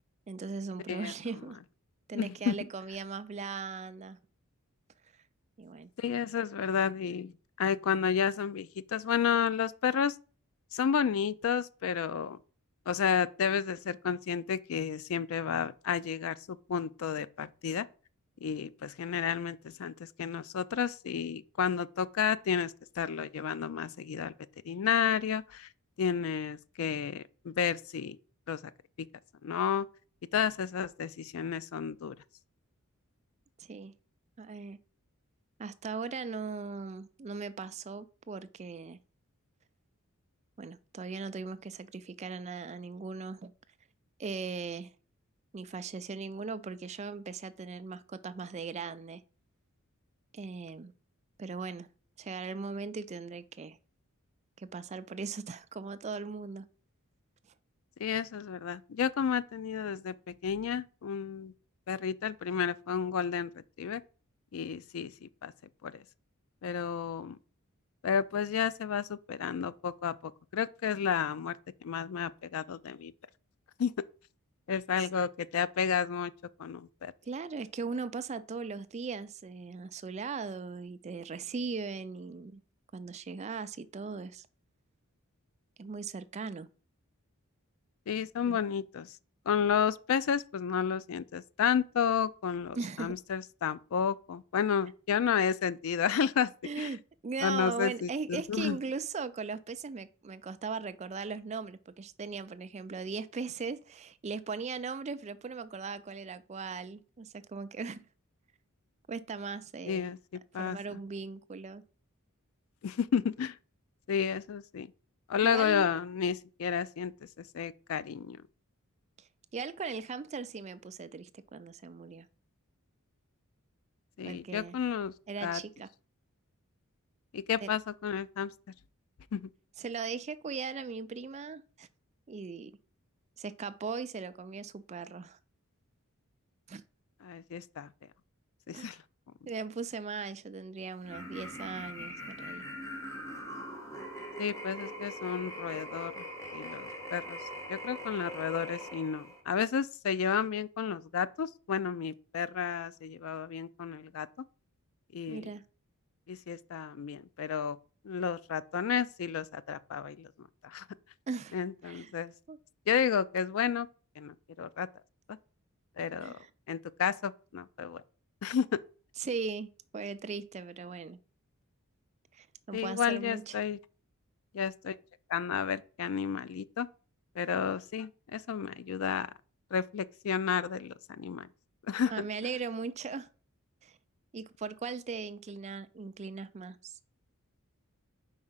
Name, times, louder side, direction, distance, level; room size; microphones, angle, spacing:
voice 1, 0.3-1.6 2.1-4.2 5.6-5.9 33.6-33.9 34.4-34.8 35.6-39.0 40.6-43.5 44.2-44.9 45.5-49.2 50.3-50.9 51.4-51.9 52.2-53.8 54.6-56.7 75.0-75.1 77.2-82.6 82.9-84.5 85.8-86.7 88.5-88.6 92.8-93.2 96.6-108.1 109.1-110.1 110.6-111.8 115.4-115.9 119.2-122.3 124.2-124.8 125.3-125.9 127.6-127.7 129.8-131.9 132.3-132.7 133.4-135.4 136.7-136.8 138.7-139.0 139.5-142.6 155.3-155.6 161.3-161.6 161.8-162.1 162.5-162.6 166.2-166.5 169.2-171.2 172.3-173.6 182.1-183.3 183.8-184.0 184.3-186.9, right 4 dB, 30° right, 0.4 m, -39 dB
voice 2, 2.1-2.6 6.0-7.3 7.6-10.2 10.7-12.4 12.9-17.9 18.4-24.3 24.6-25.7 26.0-28.2 28.5-28.6 29.0-29.1 29.4-29.9 30.3-32.1 58.0-61.5 61.9-64.0 64.5-65.5 65.8-66.0 66.6-67.4 68.0-71.6 71.8-73.1 73.8-73.9 74.7-76.3 76.6-77.1 88.1-89.1 89.5-96.9 97.4-98.8 109.9-110.2 110.5-110.8 112.8-113.6 114.1-114.9 115.3-117.1 117.5-118.4 124.2-125.1 125.4-125.6 127.3-128.5 129.3-129.5 137.2-137.9 138.7-139.0 144.4-146.2 146.5-154.3 155.1-155.5 156.3-157.8 158.0-160.9 161.5-162.3 162.9-163.9 164.2-164.9 165.3-165.4 166.0-166.3 166.7-168.0 168.4-168.7 172.7-173.8 174.5-175.0 175.3-176.9 177.4-179.3 179.7-181.5 181.9-182.1, left 7 dB, 65° left, 0.4 m, -31 dB
sound 1, 141.0-149.4, equal, 15° left, 1.2 m, -42 dB
4.8 x 4.3 x 5.6 m
head